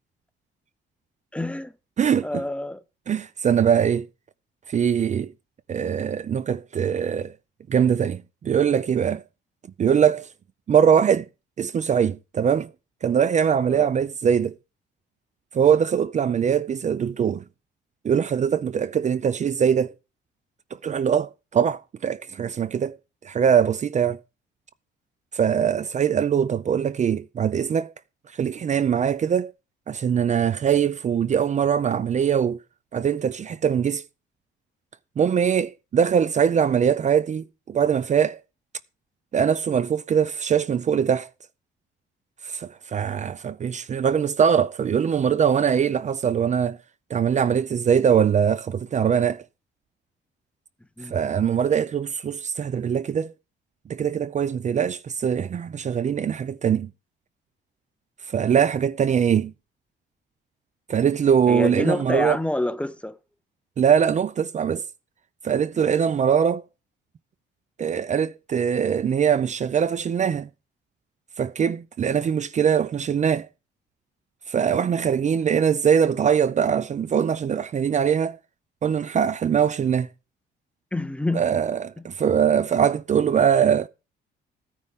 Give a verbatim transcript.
آه. استنى بقى ايه، في آه، نكت آه، جامدة تانية. بيقول لك ايه بقى، بيقول لك مرة واحد اسمه سعيد، تمام، كان رايح يعمل عملية عملية الزايدة. فهو دخل أوضة العمليات بيسأل الدكتور، بيقول له حضرتك متأكد إن أنت هتشيل الزايدة؟ الدكتور قال له اه طبعا متأكد، حاجة اسمها كده، دي حاجة بسيطة يعني. فسعيد قال له طب بقول لك ايه، بعد اذنك خليك هنا نايم معايا كده، عشان انا خايف ودي اول مره اعمل عمليه، وبعدين انت تشيل حته من جسمي. المهم ايه، دخل سعيد العمليات عادي، وبعد ما فاق لقى نفسه ملفوف كده في شاش من فوق لتحت. ف... ف... فبيش الراجل مستغرب، فبيقول للممرضة هو انا ايه اللي حصل، وانا اتعمل لي عمليه الزايده ولا خبطتني عربيه نقل؟ فالممرضة قالت له بص بص استهدى بالله كده، انت كده كده كويس ما تقلقش، بس احنا احنا شغالين لقينا حاجات تانية. فقال لها حاجات تانية ايه؟ فقالت له هي دي لقينا نكتة يا عم المرارة. ولا قصة؟ لا لا نقطة، اسمع بس. فقالت له لقينا المرارة، آه، قالت آه، إن هي مش شغالة فشلناها. فالكبد لقينا فيه مشكلة رحنا شلناه. ف- واحنا خارجين لقينا الزايدة بتعيط بقى، عشان فقلنا عشان نبقى حنينين عليها، قلنا نحقق حلمها وشلناها. ف- ف- فقعدت تقول له بقى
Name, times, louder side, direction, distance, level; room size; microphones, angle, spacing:
voice 1, 1.3-1.7 2.2-2.8 13.7-13.9 51.0-51.2 61.5-63.2 65.8-65.9 80.9-81.5, left 1 dB, 5° left, 0.7 m, -27 dB
voice 2, 2.0-2.4 3.1-4.1 4.7-5.3 5.7-7.3 7.7-9.2 9.8-10.3 10.7-11.3 11.6-12.7 13.0-14.5 15.5-17.4 18.0-19.9 20.8-23.0 23.2-24.2 25.3-27.9 28.4-29.5 29.9-32.6 32.9-34.0 35.2-38.4 39.3-41.3 42.4-46.8 47.1-49.4 51.1-53.3 53.9-56.9 58.3-59.5 60.9-62.4 63.8-64.8 65.4-66.6 67.8-70.5 71.4-73.5 74.5-78.4 78.8-80.1 81.3-83.9, right 8 dB, 35° right, 0.5 m, -22 dB
17.0 x 9.6 x 3.6 m
cardioid pair, 125°, 20 cm